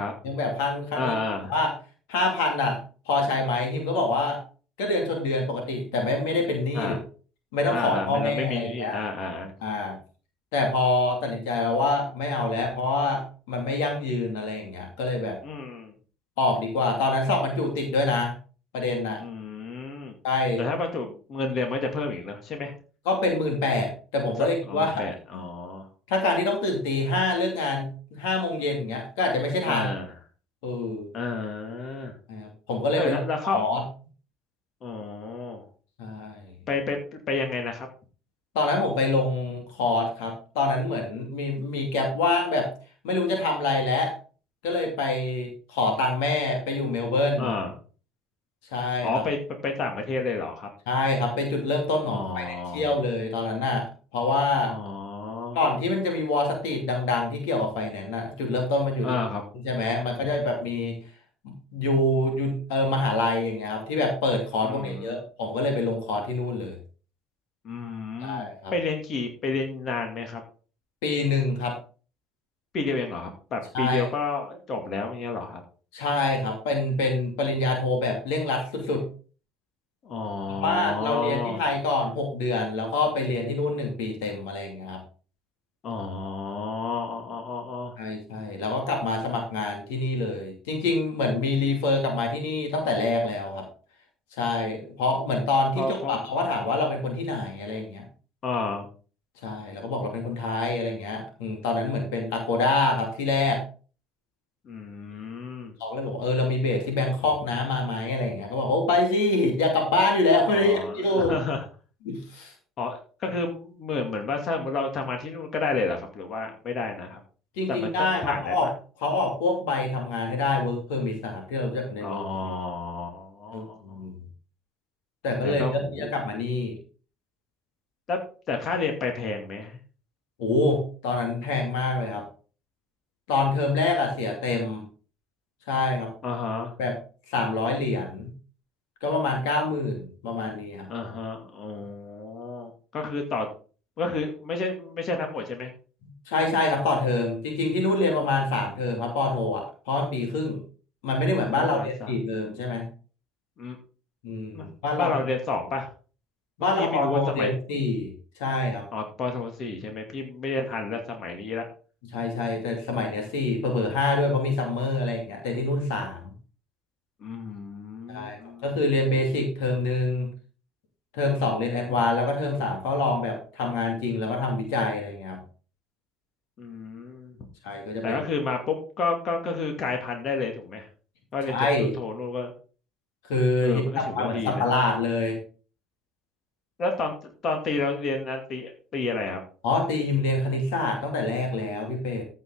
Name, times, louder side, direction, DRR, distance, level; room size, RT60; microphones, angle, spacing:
voice 1, 0.2-1.1 1.5-1.7 2.1-2.8 3.1-4.4 4.8-7.0 7.5-9.0 9.6-10.0 10.5-15.4 16.4-18.3 18.7-19.2 20.2-20.6 23.1-25.0 25.3-25.4 26.1-29.9 30.6-31.1 32.3-33.2 33.5-33.8 36.0-36.5 38.5-42.7 43.0-44.1 44.6-47.5 48.7-49.2 50.9-53.9 54.1-54.7 55.5-59.2 59.6-60.9 61.4-66.8 68.2-68.7 71.0-71.8 73.7-74.1 75.9-79.1 80.5-85.0 88.0-93.7 94.4-98.0 99.4-103.6 105.8-111.4 112.0-112.5 117.6-118.7 119.0-122.2 123.5-124.1 125.2-126.8 130.4-132.2 133.3-134.8 135.7-136.1 136.8-136.9 137.3-138.3 139.0-140.9 146.0-150.6 151.0-152.9 154.2-155.1 156.6-158.1 158.4-158.9 162.1-166.2 168.1-170.3 171.1-175.4 177.6-178.2 181.5-181.9 183.3-185.4 189.6-192.2, left 3 dB, 75° left, 3 dB, 2.6 m, -26 dB
voice 2, 1.0-1.5 6.7-7.0 7.7-9.5 15.4-15.9 19.2-20.1 20.6-22.7 24.4-25.9 29.7-30.1 31.1-32.1 33.0-33.7 34.8-35.6 36.7-37.9 47.4-47.7 49.0-49.4 49.6-50.7 52.0-53.0 54.7-55.6 59.0-59.4 60.2-60.3 64.6-65.2 67.6-70.4 72.7-75.6 80.0-81.6 85.8-88.0 95.8-96.2 98.4-98.9 104.7-105.7 110.5-111.7 112.8-117.2 117.7-118.7 122.0-124.0 125.4-126.1 128.1-128.2 128.5-129.8 136.2-136.7 140.9-143.5 144.0-145.7 151.5-152.1 153.6-153.8 154.5-154.7 154.9-155.9 156.7-157.5 158.9-161.6 167.2-168.6 176.6-177.4 178.0-180.9 181.3-182.5 183.6-184.7 186.8-187.1 187.4-189.4, left 4 dB, 50° left, 4 dB, 2.4 m, -30 dB
14.5 x 5.6 x 3.9 m, 0.38 s
hypercardioid pair, 55°, 0 cm